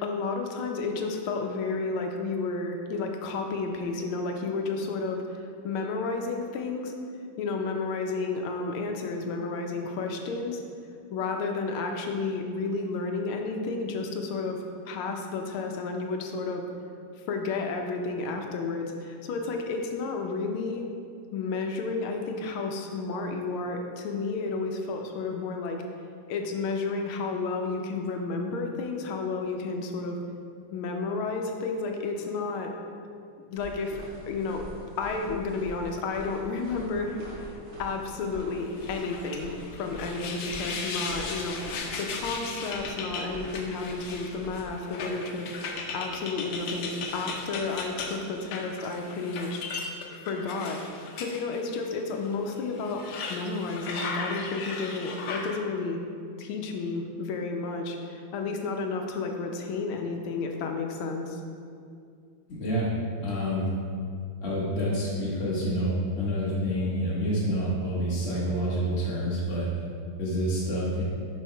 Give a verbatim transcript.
A lot of times it just felt very like we were you like copy and paste, you know, like you were just sort of memorizing things, you know, memorizing um, answers, memorizing questions, rather than actually really learning anything just to sort of pass the test, and then you would sort of forget everything afterwards. So it's like it's not really measuring, I think, how smart you are. To me, it always felt sort of more like it's measuring how well you can remember things, how well you can sort of memorize things. Like it's not like if, you know, I'm gonna be honest, I don't remember absolutely anything from any of the tests, not, you know, the concepts, not anything having to do with the math, the literature, absolutely nothing. After I took the test, I pretty much forgot. Because, you know, it's just, it's mostly about memorizing. I don't think it didn't, that doesn't really teach me very much, at least not enough to like retain anything, if that makes sense. Yeah, um, I would, that's because, you know, another thing, you know, I'm using all, all these psychological terms, but is this stuff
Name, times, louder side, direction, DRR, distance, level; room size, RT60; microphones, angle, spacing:
voice 1, 0.0-6.9 7.4-10.6 11.1-14.6 14.9-16.6 17.3-20.9 21.3-25.8 26.3-30.2 30.7-32.7 33.5-34.6 35.0-49.6 50.3-50.8 51.2-53.0 53.3-56.0 56.4-61.4, left 3 dB, 85° left, 3 dB, 1.6 m, -31 dB
sound 1, 33.5-44.7, equal, 60° right, 2.5 m, -45 dB
sound 2, 38.7-51.9 52.2-52.3 52.8-55.6, left 4 dB, 70° left, 1.3 m, -37 dB
voice 2, 62.6-62.9 63.2-63.7 64.4-69.7 70.2-71.0, equal, 40° left, -7 dB, 1.0 m, -28 dB
6.3 x 4.0 x 5.5 m, 2.4 s
omnidirectional pair, 2.3 m